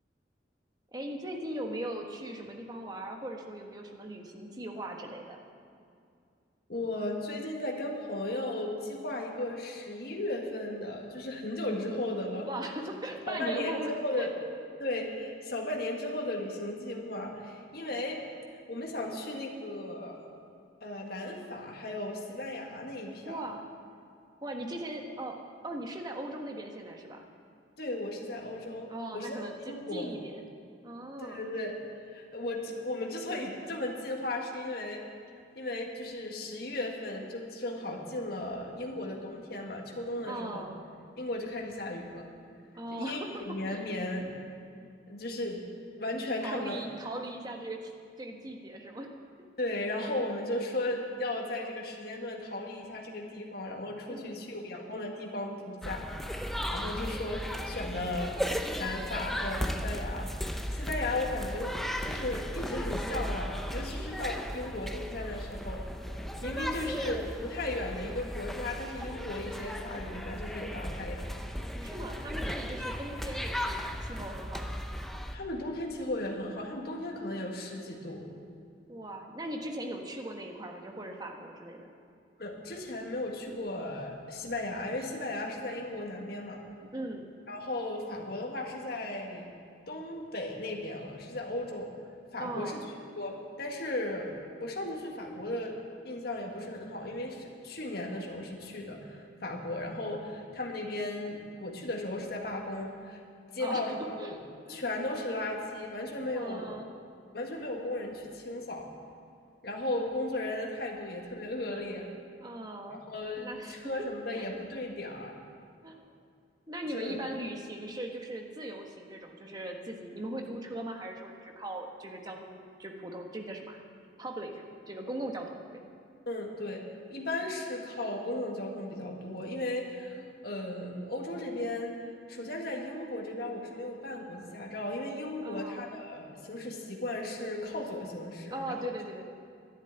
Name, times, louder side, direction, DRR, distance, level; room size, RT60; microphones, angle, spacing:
voice 1, 0.9-5.4 12.4-14.5 23.2-23.6 24.4-25.4 25.6-27.2 28.9-30.4 30.8-31.4 40.2-40.8 42.7-44.0 46.4-47.9 48.2-49.1 49.4-49.5 54.1-54.5 71.8-74.6 78.9-81.9 86.9-87.2 92.4-92.8 103.6-104.4 104.7-104.8 106.3-106.9 112.4-113.0 113.4-113.9 114.4-114.5 115.8-116.0 116.7-123.8 124.2-125.8 135.4-135.8 138.5-139.2, right 1 dB, 25° right, 2 dB, 1.4 m, -39 dB
voice 2, 6.7-12.5 13.3-14.3 14.8-18.2 18.7-20.3 20.8-23.4 27.8-29.4 29.7-30.1 31.2-31.8 32.1-35.0 35.6-40.6 41.2-42.3 42.9-44.3 45.1-45.6 46.0-46.8 49.6-58.4 58.8-61.8 62.0-65.8 66.2-71.3 75.3-78.3 82.4-86.6 87.5-89.5 89.9-91.9 92.3-92.8 93.2-94.3 94.6-95.8 96.0-103.2 103.5-104.4 104.7-106.7 107.3-108.9 109.6-112.1 113.1-115.3 116.9-117.2 126.3-132.0 132.3-138.8, left 1 dB, 60° left, 0 dB, 1.8 m, -36 dB
sound 1, 55.8-75.4, equal, ahead, 0.6 m, -36 dB
11.5 x 10.5 x 9.0 m, 2.4 s
head